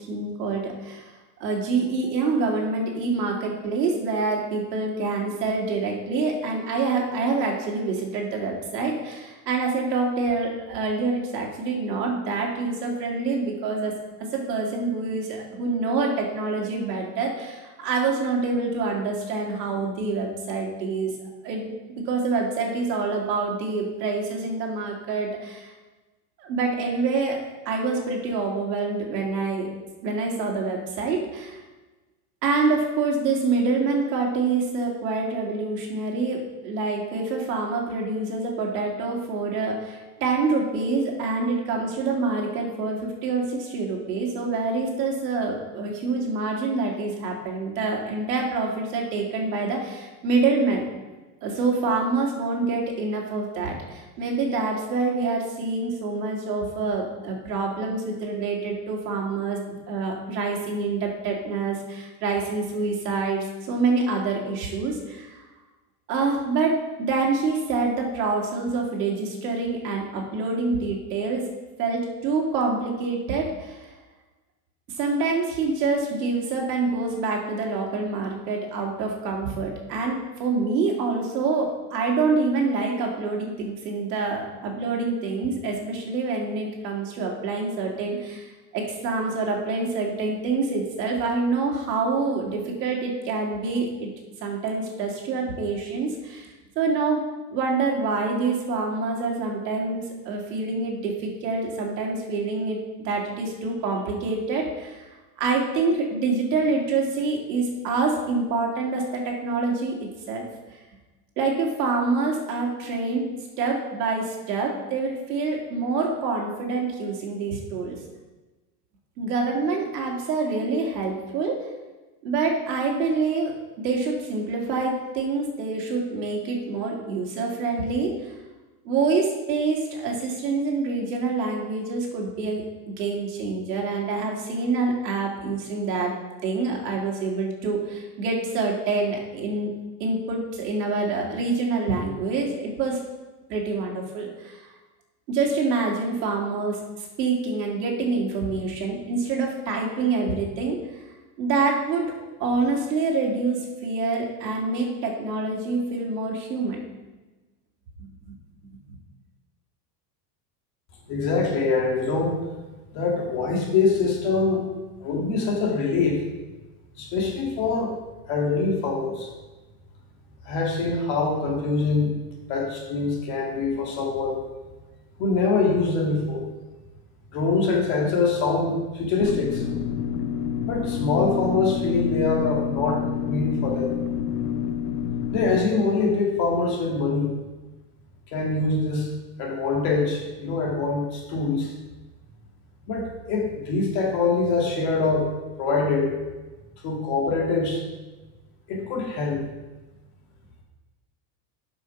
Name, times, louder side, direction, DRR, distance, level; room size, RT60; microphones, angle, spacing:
voice 1, 0.1-1.1 1.4-13.9 14.3-21.1 21.4-21.7 22.1-25.7 26.4-29.7 30.0-31.6 32.4-50.9 51.4-59.6 59.9-65.4 66.1-71.5 71.8-73.9 75.0-88.4 88.7-94.1 94.4-97.2 97.5-105.1 105.4-110.5 111.4-113.3 113.6-118.0 119.2-121.7 122.2-123.5 123.8-128.3 128.8-139.7 140.0-143.0 143.5-144.7 145.3-146.8 147.2-150.8 151.4-152.1 152.4-156.8 158.0-158.1 158.9-159.0, right 3 dB, 85° right, 0 dB, 2.6 m, -26 dB
voice 2, 161.1-162.4 162.9-164.7 165.0-166.2 167.0-167.9 168.3-169.3 170.5-172.1 172.5-174.4 175.2-176.4 177.3-179.9 180.7-183.9 185.3-187.3 188.3-189.1 189.4-191.7 192.9-195.3 195.6-196.2 196.8-197.8 198.7-199.4, left 4 dB, 35° left, -1 dB, 2.0 m, -24 dB
sound 1, 179.2-185.6, left 9 dB, 80° left, 1.0 m, -28 dB
7.8 x 5.8 x 6.0 m, 1.2 s
supercardioid pair, 180°, 48 cm